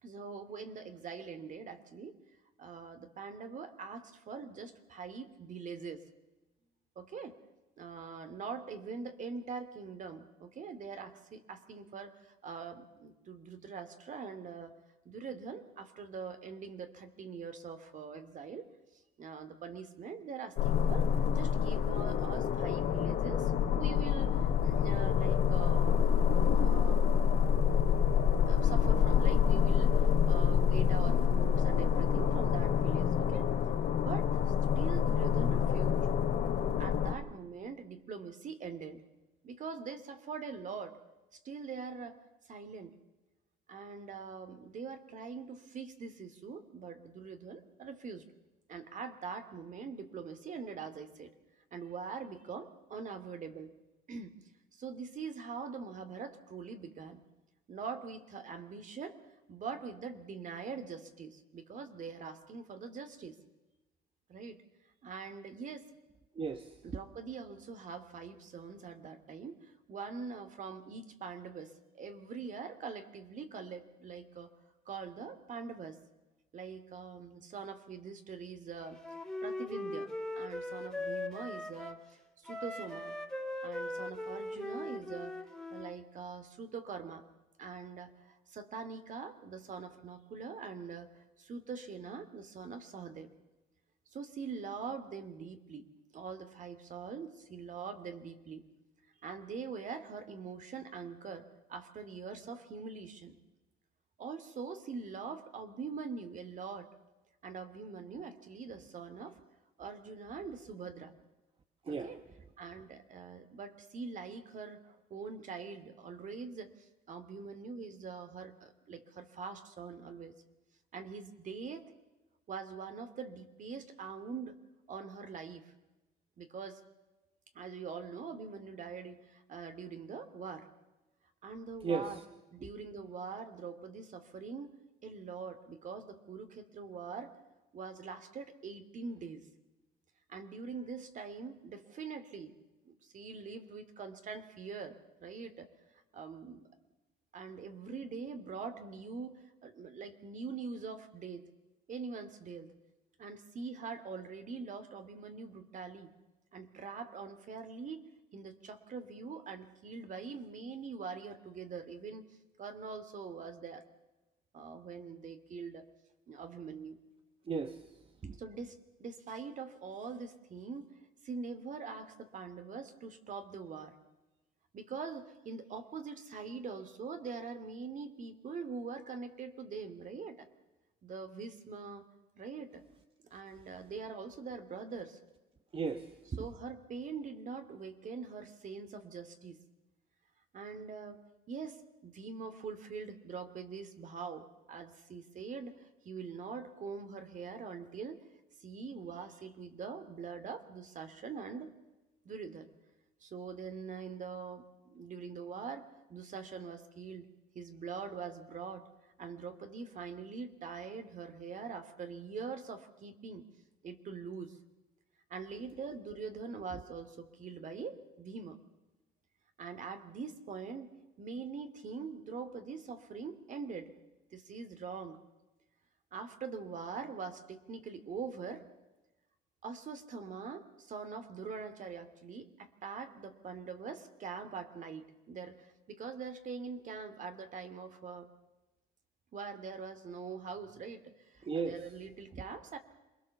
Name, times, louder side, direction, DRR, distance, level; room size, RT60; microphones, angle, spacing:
voice 1, 0.0-2.2 2.6-6.0 7.0-7.4 7.8-14.7 15.0-18.7 19.2-26.2 26.5-27.2 28.4-33.5 34.0-36.1 36.8-39.0 39.4-41.0 41.3-42.2 42.4-42.9 43.7-48.2 48.7-51.3 51.7-53.7 54.1-54.4 54.7-57.2 57.7-59.2 59.5-63.4 64.3-64.6 65.0-65.9 66.8-69.6 69.9-74.5 74.9-76.0 76.5-79.0 79.4-80.1 80.3-83.1 83.6-87.2 87.6-93.3 94.1-95.9 96.1-98.6 99.2-103.4 104.2-106.9 107.4-109.4 109.8-111.1 111.8-112.2 112.6-120.3 120.9-121.9 122.5-124.6 124.9-125.6 126.4-126.8 127.5-130.7 131.4-132.2 132.5-134.8 135.0-137.3 137.7-139.4 140.3-142.6 142.8-145.7 146.1-146.7 147.3-151.5 151.9-152.7 153.2-156.1 156.5-162.3 162.6-163.8 164.5-165.8 166.3-167.0 168.4-170.9 171.2-173.9 174.7-180.5 181.0-182.0 182.4-182.8 183.3-185.2 186.4-189.6 190.5-198.2 198.6-201.7 202.2-202.7 203.2-207.3 207.5-208.8 209.2-213.5 213.8-214.6 215.3-218.6 219.6-223.9 224.3-225.2 226.1-228.6 229.6-238.3 239.3-242.8, right 5 dB, 50° right, 10 dB, 2.4 m, -43 dB
sound 1, 20.6-37.1, left 7 dB, 65° left, 2.6 m, -27 dB
voice 2, 66.3-66.7 111.9-112.1 131.8-132.1 132.6-132.7 167.5-167.8 168.2-168.4 185.7-186.1 241.4-241.8, right 5 dB, 30° right, 8 dB, 1.3 m, -35 dB
Wind instrument woodwind instrument, 79.0-82.0 82.5-85.9, left 1 dB, 5° left, 1.8 m, -40 dB
27.0 x 21.5 x 7.0 m, 1.1 s
cardioid pair, 110°, 17 cm